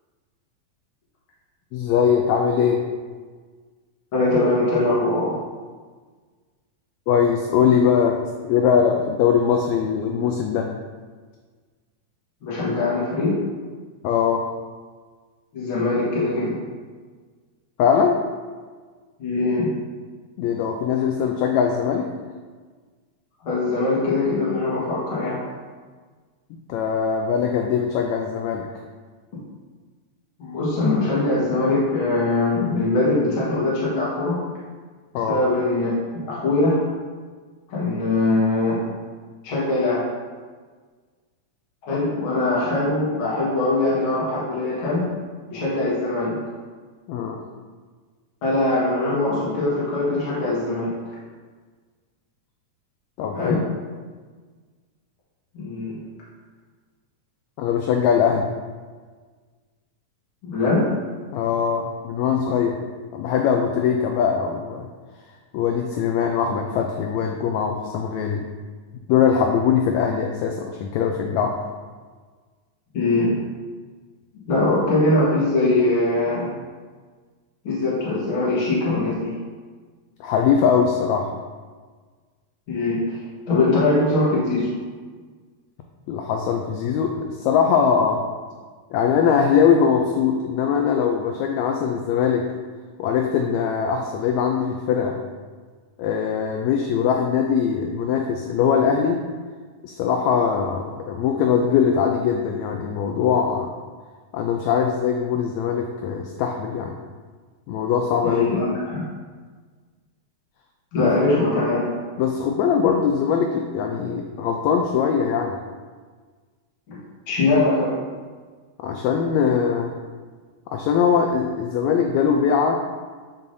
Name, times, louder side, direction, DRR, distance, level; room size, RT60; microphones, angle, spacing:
voice 1, 1.7-2.8 7.1-8.2 8.5-10.7 14.0-14.4 17.8-18.2 20.4-22.1 26.7-28.7 35.1-35.4 47.1-47.4 53.2-53.6 57.6-58.5 61.3-62.7 63.1-64.9 65.5-68.4 69.1-71.6 80.2-81.3 86.1-88.2 88.9-92.4 93.0-95.2 96.0-99.2 99.8-103.7 104.3-107.0 107.7-108.6 111.0-111.1 112.2-115.5 118.8-119.9 120.7-122.8, left 7 dB, 80° left, 3 dB, 1.7 m, -21 dB
voice 2, 4.1-5.3 12.4-13.3 15.5-16.6 19.2-19.7 23.4-25.4 30.4-34.4 35.3-36.8 37.7-38.8 39.4-40.0 41.8-45.0 45.5-46.3 48.4-50.9 53.3-53.6 55.5-55.9 60.4-60.8 72.9-73.3 74.5-76.5 77.6-79.3 82.7-83.2 83.5-84.7 108.2-109.0 110.9-111.8 116.9-117.0 117.3-118.0, left 2 dB, 50° left, -7 dB, 1.9 m, -22 dB
9.0 x 5.7 x 2.7 m, 1.5 s
omnidirectional pair, 3.5 m